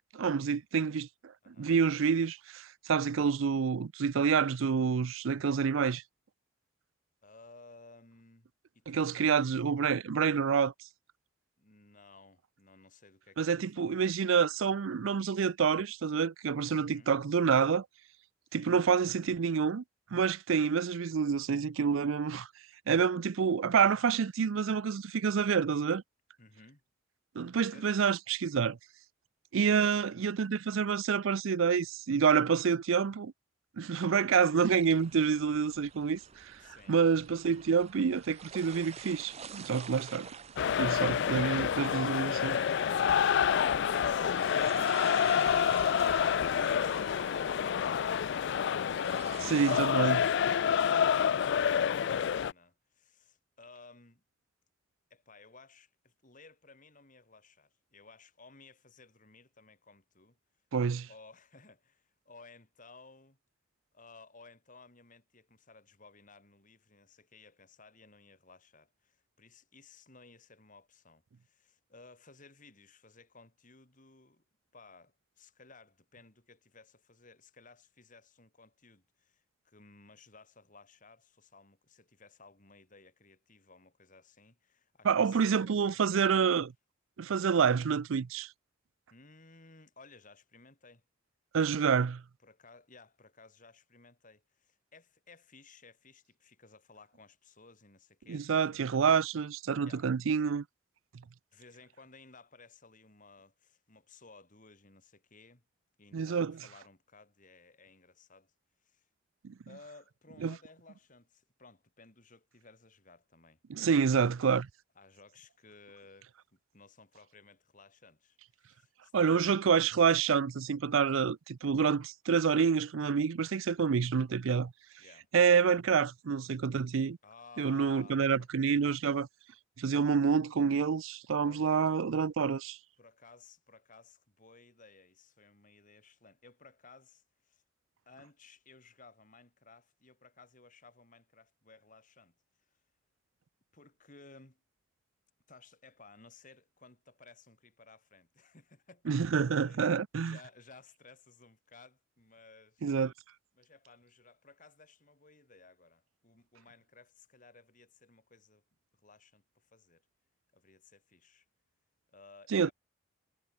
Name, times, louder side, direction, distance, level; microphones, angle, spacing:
voice 1, 0.1-6.0 8.9-10.7 13.4-17.9 18.5-19.8 20.1-22.5 22.9-26.0 27.4-28.8 29.5-33.3 33.8-36.5 36.9-40.2 40.6-42.6 49.4-50.2 60.7-61.1 85.0-86.7 87.2-88.5 91.5-92.2 98.3-100.6 106.1-106.5 109.4-109.5 110.4-110.5 113.7-114.7 119.1-124.7 125.3-127.2 127.6-129.3 129.8-132.8 149.1-150.4 152.8-153.1 162.5-162.7, right 6 dB, 90° right, 0.5 m, -28 dB
voice 2, 7.2-8.5 8.7-9.4 11.6-14.0 16.8-17.2 18.5-18.7 26.4-26.8 27.7-27.9 29.6-30.0 36.6-37.0 39.7-40.0 42.9-54.2 55.1-60.4 61.1-63.4 63.9-74.4 74.7-86.3 89.1-91.0 91.9-92.0 92.4-98.8 99.8-100.1 101.5-105.6 106.0-108.5 108.8-109.1 109.7-114.2 115.0-119.5 123.7-124.0 125.0-125.3 127.2-128.5 131.4-131.8 133.0-137.6 138.1-142.4 143.7-144.6 145.5-149.9 150.2-152.9 153.5-158.6 158.9-160.0 160.5-161.5 162.1-162.7, left 3 dB, 40° left, 3.7 m, -57 dB
sound 1, 34.6-49.9, right 6 dB, 35° right, 0.6 m, -49 dB
sound 2, 40.6-52.5, left 8 dB, 60° left, 0.3 m, -28 dB
head